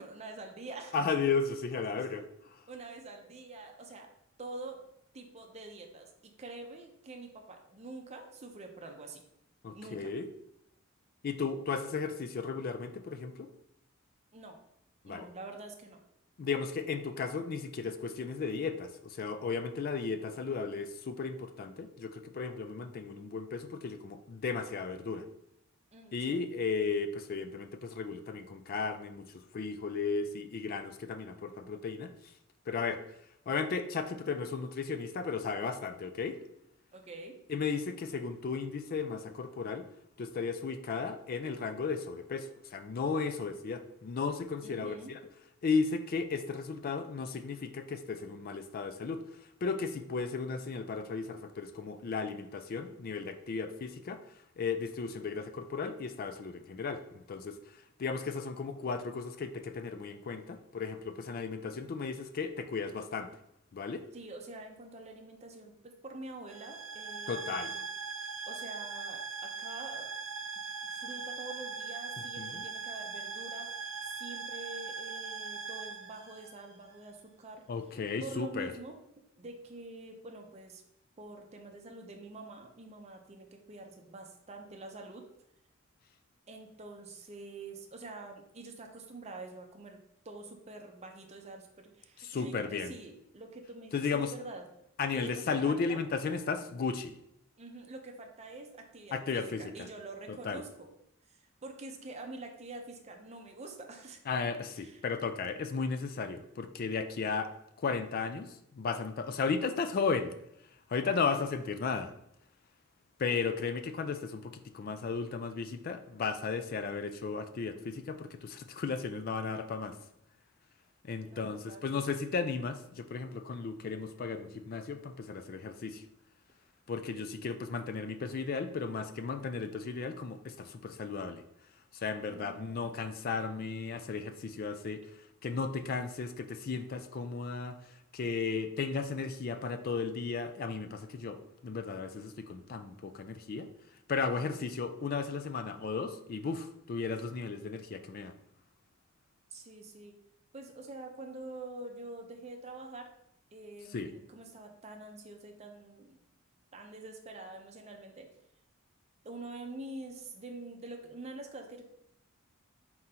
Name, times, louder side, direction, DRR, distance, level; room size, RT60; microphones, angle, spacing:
voice 1, 0.0-1.0 2.0-2.1 2.7-4.1 4.4-4.8 5.1-9.2 9.7-10.1 14.3-14.6 15.1-16.0 25.9-26.4 36.9-37.4 44.6-45.1 64.1-65.7 66.0-67.9 68.5-70.1 70.9-73.7 74.0-77.6 78.2-79.0 79.4-80.8 81.2-85.2 86.5-94.6 95.1-96.1 97.6-100.9 101.6-104.2 104.8-105.0 121.2-122.0 132.3-133.0 144.4-144.7 149.5-150.2 150.5-153.1 153.5-156.2 156.7-158.3 159.2-161.9, right 2 dB, 30° right, 4 dB, 0.6 m, -46 dB
voice 2, 0.9-2.3 9.6-10.3 11.2-13.5 15.0-15.3 16.4-25.2 26.1-32.1 32.7-33.0 33.5-36.4 37.5-39.9 40.2-45.2 45.6-49.2 49.6-54.2 54.6-57.6 58.0-63.3 63.7-64.0 67.3-67.7 72.4-72.6 77.7-78.7 92.2-92.9 93.9-94.3 95.0-97.2 99.1-99.9 100.3-100.6 104.3-107.5 107.8-110.3 110.9-112.1 113.2-120.0 121.0-126.0 126.9-131.4 131.9-135.0 135.4-137.8 138.1-143.7 144.1-148.3 153.9-154.1, left 5 dB, 45° left, 10 dB, 0.3 m, -35 dB
sound 1, 66.5-77.0, right 5 dB, 75° right, 0.8 m, -40 dB
4.3 x 3.7 x 2.8 m, 0.77 s
head